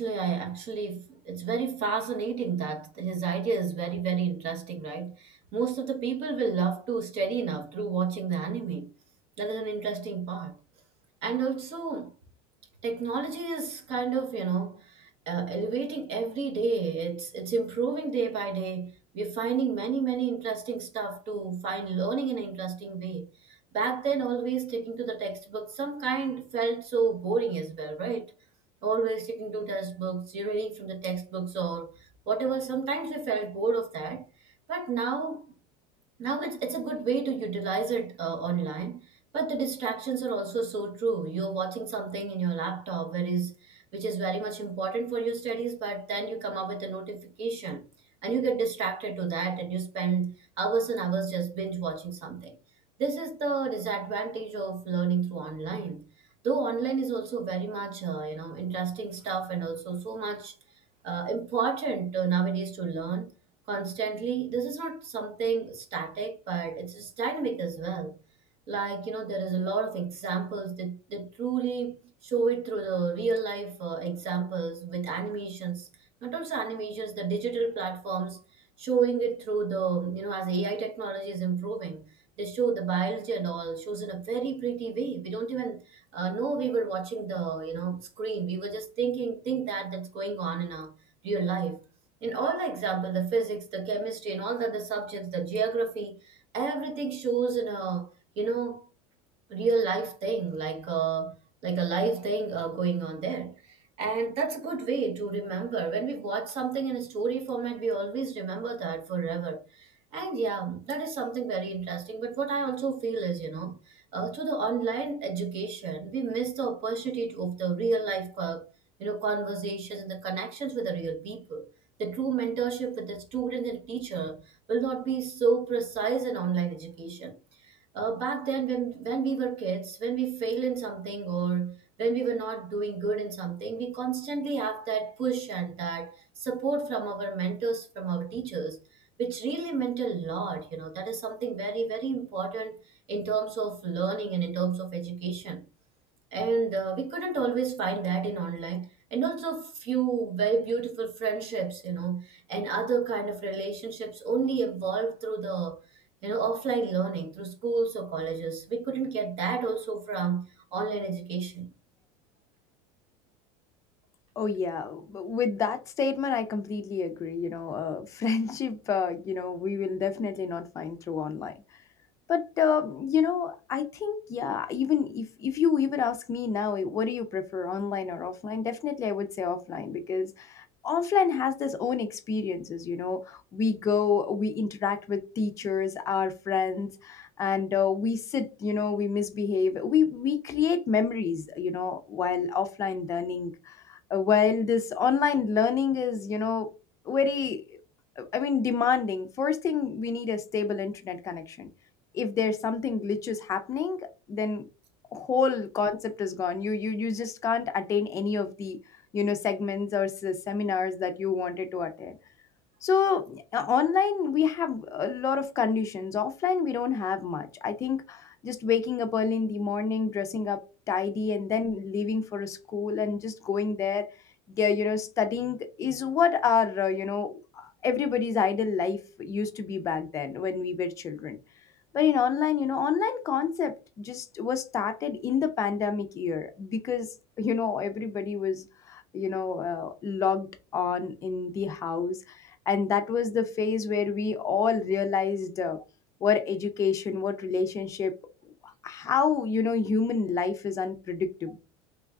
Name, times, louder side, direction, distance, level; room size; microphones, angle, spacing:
voice 1, 0.0-8.9 9.4-10.6 11.2-12.1 12.8-28.3 28.8-35.4 36.2-47.8 48.2-52.6 53.0-56.0 56.4-60.5 61.0-63.3 63.7-68.1 68.7-75.9 76.2-78.4 78.8-82.1 82.4-90.9 91.2-91.8 92.2-98.1 98.4-98.9 99.5-101.4 101.6-118.6 119.0-121.6 122.0-127.4 127.6-138.8 139.2-145.6 146.3-161.7, right 5 dB, 45° right, 1.0 m, -30 dB
voice 2, 164.4-171.5 172.3-196.7 197.1-197.8 198.2-201.7 202.1-204.0 204.3-204.6 205.1-208.8 209.1-212.1 212.8-220.6 220.9-224.1 224.5-231.4 231.9-237.1 237.4-240.5 240.7-245.8 246.2-248.1 248.8-251.6, left 6 dB, 25° left, 0.4 m, -28 dB
3.6 x 3.2 x 2.3 m
cardioid pair, 160°, 13 cm